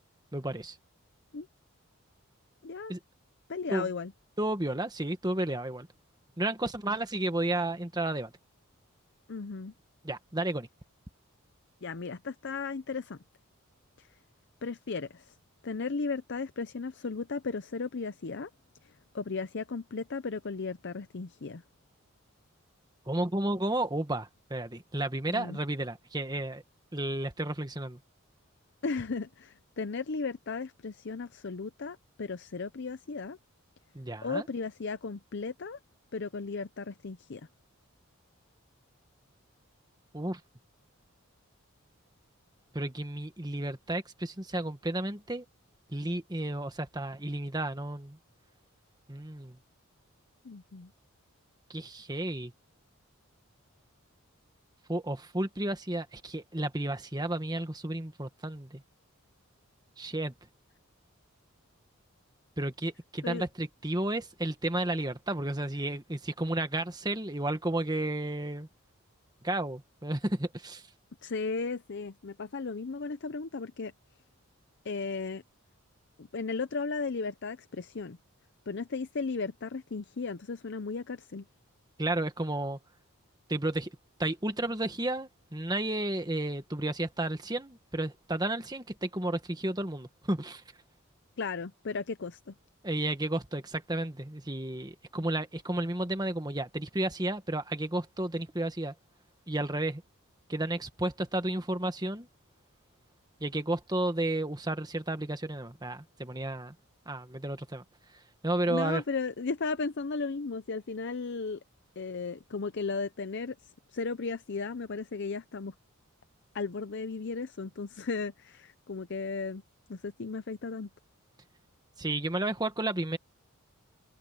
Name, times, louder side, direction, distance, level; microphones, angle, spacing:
voice 1, 0.3-0.8 2.9-3.0 3.7-3.9 4.4-5.9 6.4-8.3 10.0-10.7 23.1-26.6 26.9-28.0 33.9-34.4 40.1-40.4 42.7-45.4 45.9-48.2 49.1-49.6 51.7-52.5 54.9-58.8 60.0-60.3 62.6-68.7 69.4-70.8 82.0-82.8 83.5-83.9 84.2-90.6 92.8-98.9 99.5-100.0 100.5-102.3 103.4-106.7 107.0-107.8 108.4-109.0 122.0-123.2, right 1 dB, 20° right, 1.6 m, -32 dB
voice 2, 2.6-2.9 3.5-4.1 9.3-9.7 11.8-13.2 14.0-14.2 14.6-15.4 15.6-18.5 18.8-21.6 25.3-25.6 28.8-33.4 34.2-35.8 36.1-37.5 50.4-50.9 63.2-63.4 71.2-73.9 74.8-75.4 76.2-78.2 78.7-81.4 91.4-92.5 108.7-111.6 112.0-115.7 116.5-119.6 119.9-120.9, left 4 dB, 55° left, 0.6 m, -35 dB
head